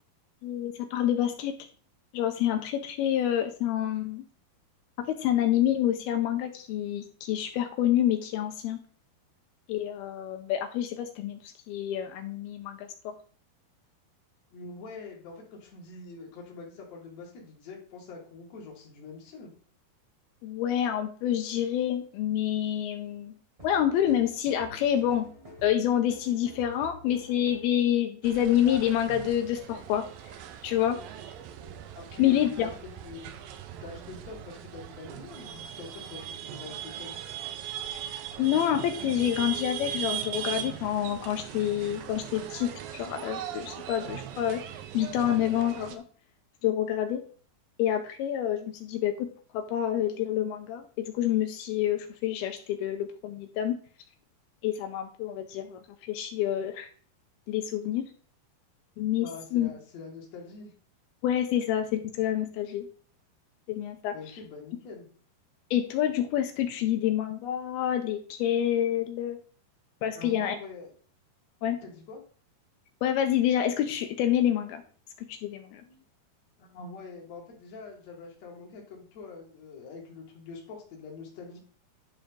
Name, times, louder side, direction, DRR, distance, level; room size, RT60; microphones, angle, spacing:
voice 1, 0.4-1.5 2.1-4.2 5.1-8.8 9.7-13.1 20.4-23.3 23.6-25.3 25.6-30.1 30.6-31.0 32.2-32.7 38.4-44.6 44.9-46.0 46.6-47.2 47.8-49.3 49.5-53.8 54.6-56.9 57.5-58.0 59.0-59.3 59.5-59.7 61.2-62.9 63.7-64.1 65.7-69.4 70.0-70.6 71.6-71.8 73.0-74.8 75.3-75.8, left 11 dB, 85° left, 4 dB, 2.6 m, -27 dB
voice 2, 14.5-19.5 32.0-33.3 33.8-37.2 59.2-60.7 64.1-65.1 70.1-70.9 71.8-72.2 75.8-76.0 76.6-81.6, left 4 dB, 50° left, -1 dB, 2.9 m, -44 dB
sound 1, 23.6-27.8, equal, 25° right, 0.6 m, -49 dB
sound 2, 28.2-46.0, right 10 dB, 75° right, 2.4 m, -39 dB
10.5 x 5.3 x 3.7 m, 0.43 s
omnidirectional pair, 4.5 m